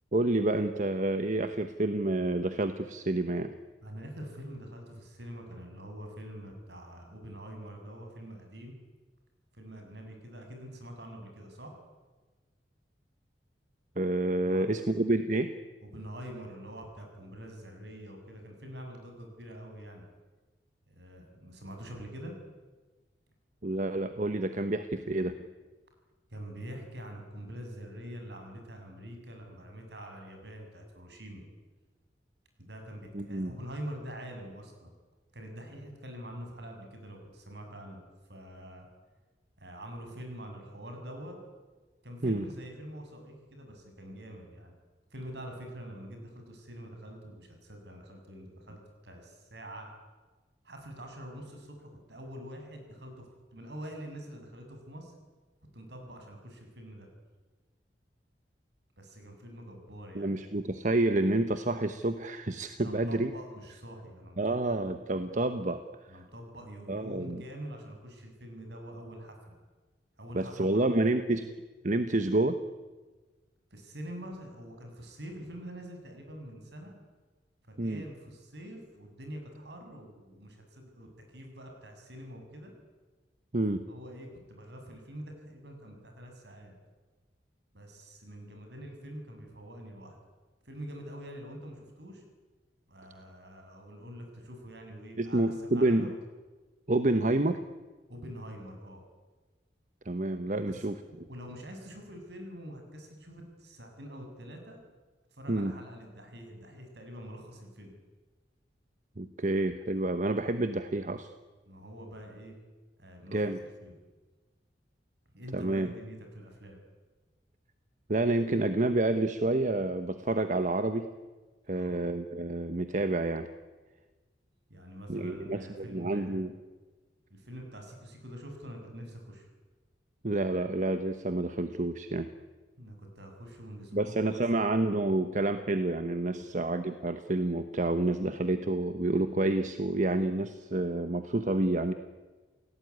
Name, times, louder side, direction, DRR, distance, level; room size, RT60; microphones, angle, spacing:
voice 1, 0.1-3.5 14.0-15.5 23.6-25.3 33.1-33.5 42.2-42.5 60.1-63.3 64.4-65.8 66.9-67.4 70.3-71.5 71.8-72.6 77.8-78.0 83.5-83.9 95.2-96.1 96.9-97.6 100.0-100.9 105.5-105.7 109.2-111.3 113.3-113.6 115.5-115.9 118.1-121.1 121.7-123.5 125.1-126.5 130.2-132.3 133.9-141.9, right 2 dB, 45° right, 10 dB, 1.1 m, -29 dB
voice 2, 3.8-8.8 9.5-11.7 14.3-14.8 15.8-20.0 20.9-22.3 26.3-31.4 32.6-34.9 35.3-38.9 39.6-41.4 42.0-44.7 45.1-49.9 50.6-55.1 55.7-57.1 59.0-60.4 62.8-64.5 66.1-69.6 70.2-70.9 73.7-77.0 77.6-82.7 83.9-86.7 87.7-90.2 90.6-92.2 92.9-96.1 98.1-99.0 100.6-100.9 101.3-104.8 105.3-107.9 111.6-112.6 113.0-113.5 113.8-113.9 115.3-116.8 121.7-121.9 124.7-126.4 127.3-129.5 132.8-134.3 134.6-134.7 136.3-136.4, equal, 65° right, 4 dB, 6.8 m, -45 dB
28.5 x 18.0 x 9.6 m, 1.3 s
head